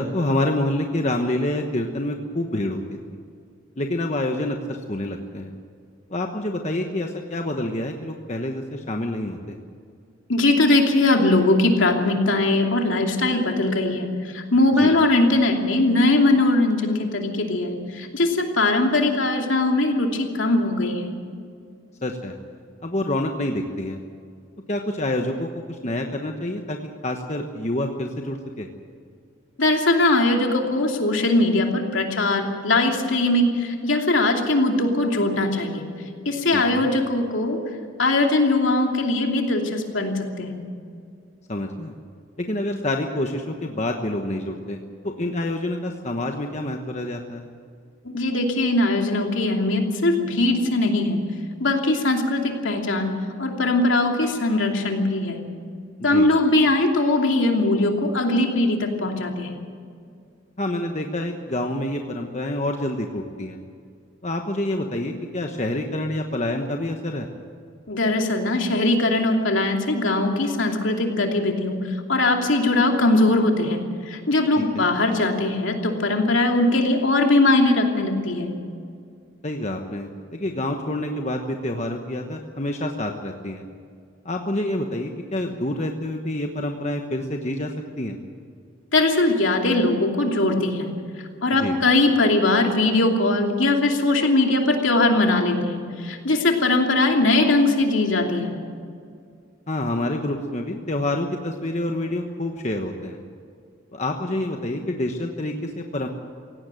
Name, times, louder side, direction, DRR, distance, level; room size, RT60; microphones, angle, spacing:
voice 1, 0.0-3.0 3.8-5.5 6.1-9.6 14.8-14.9 22.0-22.3 22.8-24.0 24.7-26.8 27.0-28.7 36.5-36.9 41.5-41.9 42.4-44.8 45.0-47.5 56.1-56.3 60.6-63.6 64.2-67.3 74.6-74.9 79.4-83.6 84.2-87.7 88.0-88.2 91.6-91.8 99.7-103.2 103.9-106.1, left 1 dB, 35° left, 3 dB, 1.2 m, -27 dB
voice 2, 10.3-14.1 14.3-21.1 29.6-35.8 36.2-37.6 38.0-40.6 48.0-51.2 51.6-53.1 53.4-55.4 56.0-59.6 67.9-71.8 72.1-78.5 88.9-90.9 91.4-98.6, left 2 dB, 70° left, 2 dB, 2.8 m, -20 dB
17.5 x 17.0 x 9.1 m, 2.3 s
head